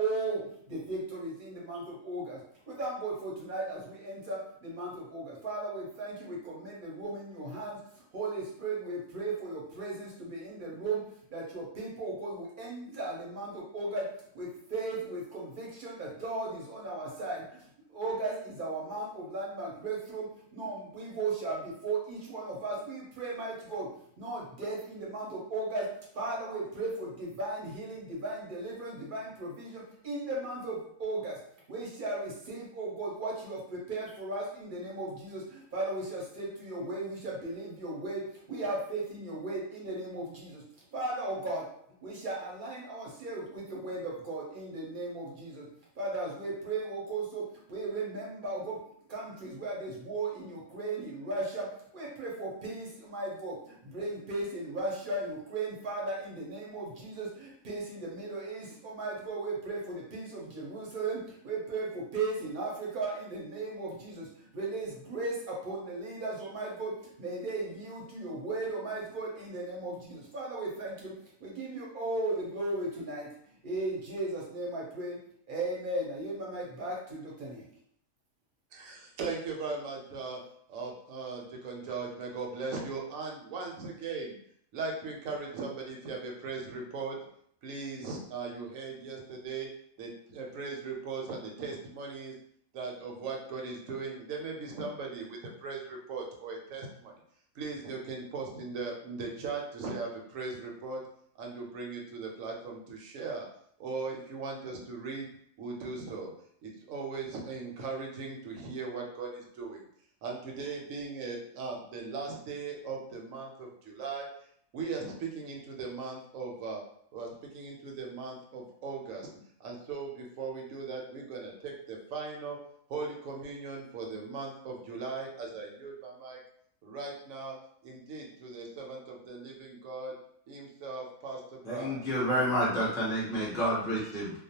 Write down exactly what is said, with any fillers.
all the victories in the month of August. We thank God for tonight as we enter the month of August. Father, we thank you. We commit the room in your hands. Holy Spirit, we pray for your presence to be in the room, that your people, God, will enter the month of August with faith, with conviction that God is on our side. August is our month of landmark breakthrough. No evil shall befall each one of us. We pray, mighty God, no death in the month of August. Father, we pray for divine healing, divine deliverance, divine provision in the month of August. We shall receive, oh God, what you have prepared for us in the name of Jesus. Father, we shall stick to your way. We shall believe your way. We have faith in your way in the name of Jesus. Father, oh God, we shall align ourselves with the word of God in the name of Jesus. Father, as we pray, also, we remember, oh God, countries where there's war in Ukraine, in Russia. We pray for peace, my God. Bring peace in Russia, Ukraine, Father, in the name of Jesus. Peace in the Middle East, Almighty God. We pray for the peace of Jerusalem. We pray for peace in Africa, in the name of Jesus. Release grace upon the leaders, Almighty God. May they yield to your word, Almighty God, in the name of Jesus. Father, we thank you. We give you all the glory tonight. In Jesus' name I pray. Amen. I yield my mic back to Doctor Nick. Thank you very much, uh, uh, uh, Deacon George. May God bless you. And once again, like to encourage somebody, if you have a praise report, please, uh, you heard yesterday the uh, praise reports and the testimonies that of what God is doing. There may be somebody with a praise report or a testimony. Please, you can post in the, in the chat to say I have a praise report, and we'll bring you to the platform to share. Or if you want us to read, we'll do so. It's always encouraging to hear what God is doing. And today being a, uh, the last day of the month of July, we are speaking into the month of uh, we are speaking into the month of August. And so before we do that, we're going to take the final Holy Communion for the month of July as I yield my mic right now, indeed, to the servant of the living God himself, Pastor Brown. Thank you very much, Doctor Nick. May God richly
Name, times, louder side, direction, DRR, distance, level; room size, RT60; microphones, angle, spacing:
voice 1, 0.0-14.1 14.3-31.4 31.7-40.6 40.9-41.7 42.0-45.7 45.9-48.8 49.1-71.1 71.4-75.2 75.5-77.7, right 2 dB, 50° right, -4 dB, 0.7 m, -36 dB
voice 2, 78.7-80.4 80.7-84.4 84.7-87.2 87.6-89.7 90.0-92.3 92.7-97.2 97.6-101.1 101.4-103.5 103.8-105.3 105.6-106.3 106.6-109.8 110.2-114.3 114.7-116.8 117.1-119.3 119.6-122.6 122.9-126.4 126.8-130.2 130.5-132.0, right 4 dB, 75° right, 0 dB, 1.0 m, -39 dB
voice 3, 131.6-134.4, equal, 5° right, -7 dB, 0.4 m, -29 dB
2.4 x 2.1 x 2.8 m, 0.65 s
omnidirectional pair, 1.4 m